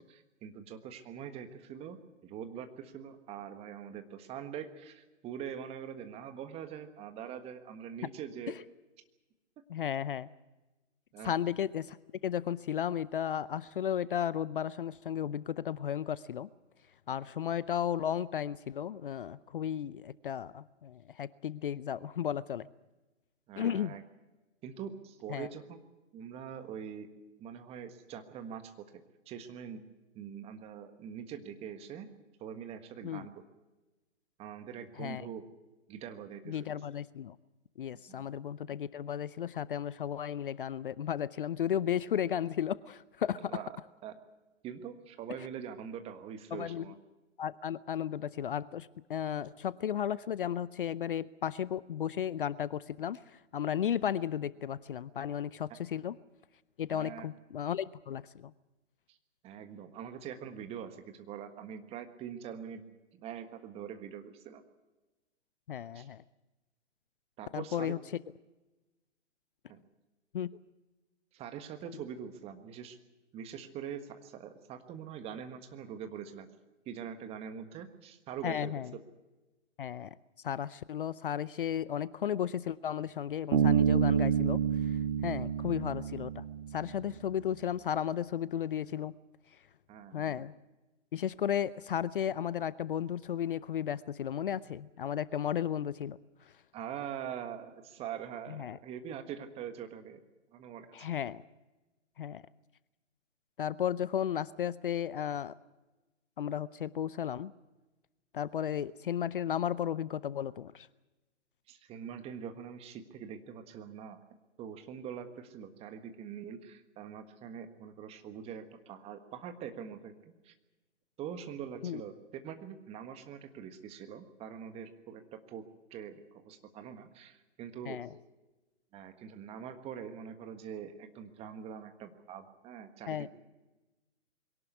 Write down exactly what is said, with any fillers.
কিন্তু যত সময় যাইতেছিল, রোদ বাড়তেছিল আর ভাই আমাদের তো সান ডেক পুড়ে মনে করো যে না বসা যায়, না দাঁড়া যায়। আমরা নিচে যেয়ে হ্যাঁ, হ্যাঁ। হ্যাঁ, সানডেকে এ সানডেকে যখন ছিলাম এটা আসলেও এটা রোদ বাড়ার সঙ্গে, সঙ্গে অভিজ্ঞতাটা ভয়ংকর ছিল। আর সময়টাও লং টাইম ছিল। আ খুবই একটা হ্যাকটিক ডে যা বলা চলে। হ্যাঁ। কিন্তু পরে হ্যাঁ, যখন আমরা ওই মনে হয় যাত্রার মাঝপথে সেই সময় উম আমরা নিচের ডেকে এসে সবাই মিলে একসাথে হুম, গান করি। আমাদের এক হ্যাঁ, বন্ধু গিটার বাজাইতেছিল। গিটার বাজাইছিল। ইয়েস, আমাদের বন্ধুটা গিটার বাজাইছিল। সাথে আমরা সবাই মিলে গান বে বাজাচ্ছিলাম। যদিও বেসুরে গান ছিল। আ আ কিন্তু সবাই মিলে যে আনন্দটা হইছে ওই সবাই মিলে সময়। আ আন আনন্দটা ছিল। আর তো স আ সবথেকে ভালো লাগছিল যে আমরা হচ্ছে একবারে পাশে ব বসে গানটা করছিলাম। আমরা নীল পানি কিন্তু দেখতে পাচ্ছিলাম। পানি অনেক স্বচ্ছ হ্যাঁ, ছিল। এটা অনেক হ্যাঁ, খুব আ অনেক ভালো লাগছিল। একদম। আমার কাছে এখনো ভিডিও আছে কিছু করার। আমি প্রায় তিন চার মিনিট এক হাতে ধরে ভিডিও করছিলাম। হ্যাঁ, হ্যাঁ। তারপর তারপরে স্যারের হচ্ছে হ্যাঁ, হুম, স্যারের সাথে ছবি তুলছিলাম। বিশেষ বিশেষ করে স্যা স্যা স্যার তো মনে হয় গানের মাঝখানে ঢুকে পড়েছিলেন। কি যেন একটা গানের মধ্যে স্যারও বের হ্যাঁ, হয়ে হ্যাঁ, গেছে। হ্যাঁ। স্যার আসলো, স্যার এসে অনেকক্ষণই বসেছিল আমাদের সঙ্গে এবং স্যার নিজেও গান গাইছিল। হ্যাঁ, খুবই ভালো ছিল ওটা। স্যারের সাথে ছবি তুলছিলাম, স্যার আমাদের ছবি তুলে দিয়েছিল। হ্যাঁ, হ্যাঁ, বিশেষ করে স্যার যে আমাদের আরেকটা বন্ধুর ছবি নিয়ে খুবই ব্যস্ত ছিল। মনে আছে? আমাদের একটা মডেল বন্ধু ছিল। আ স্যার হ্যাঁ, হ্যাঁ, হেভি হাসি ঠাট্টা হয়েছে ওটা নিয়ে। এখনো মনে আছে। হ্যাঁ, হ্যাঁ। তারপর যখন আস্তে, আস্তে আ আমরা হচ্ছে পৌঁছালাম, তারপরে সেন্ট মার্টিনে নামার পর অভিজ্ঞতা বলো তোমার? সেন্ট মার্টিন যখন আমি শীত থেকে দেখতে পাচ্ছিলাম না, এত সুন্দর লাগতেছিল। চারিদিকে নীল, তার মাঝখানে মনে করো সবুজের একটা পাহাড়, পাহাড় টাইপের মতো একটু। তো সুন্দর হুম, লাগছিল। সেন্ট মার্টিনে নামার সময়টা একটু রিস্কি ছিল। কারণ ওদের খুব একটা পোর্টের অবস্থা ভালো না। কিন্তু হ্যাঁ, হ্যাঁ, কিন্তু নামার পরে মনে করো যে একদম গ্রাম, গ্রাম একটা ভাব, হ্যাঁ? হ্যাঁ, চারিদিকে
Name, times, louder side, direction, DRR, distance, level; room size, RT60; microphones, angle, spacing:
voice 1, 0.0-8.5 11.1-11.3 23.5-24.0 24.6-25.8 26.1-27.1 27.4-28.9 29.2-29.8 30.1-32.1 32.4-33.3 34.4-35.4 35.9-36.7 38.1-38.2 43.5-43.7 44.0-44.1 44.6-47.0 56.9-57.2 59.1-59.2 59.4-62.9 63.2-64.6 65.9-66.1 67.4-67.9 69.7-69.8 71.3-73.0 73.3-76.5 76.8-78.8 89.9-90.4 96.7-100.2 100.5-101.1 111.7-114.2 114.6-120.5 121.2-125.6 125.9-128.0 128.9-133.3, right 8 dB, 15° right, 9 dB, 1.5 m, -43 dB
voice 2, 9.7-10.3 11.2-12.0 12.2-16.5 17.1-22.7 23.6-24.0 25.3-25.5 33.0-33.3 35.0-35.2 36.5-37.4 37.8-43.6 46.5-46.9 47.4-56.2 56.8-58.5 65.7-66.2 67.5-68.0 70.3-70.5 78.4-78.9 79.8-80.2 80.4-86.4 86.7-89.1 90.1-90.5 91.1-96.5 98.5-98.8 100.9-101.4 102.2-102.4 103.6-105.6 106.4-107.5 108.3-110.9 121.8-122.0 127.9-128.1 133.1-133.3, left 9 dB, 45° left, 19 dB, 0.6 m, -34 dB
Bass guitar, 83.5-87.1, right 8 dB, 55° right, 2.4 m, -28 dB
22.5 x 18.0 x 8.1 m, 1.1 s
figure-of-eight pair, 130°, 36 cm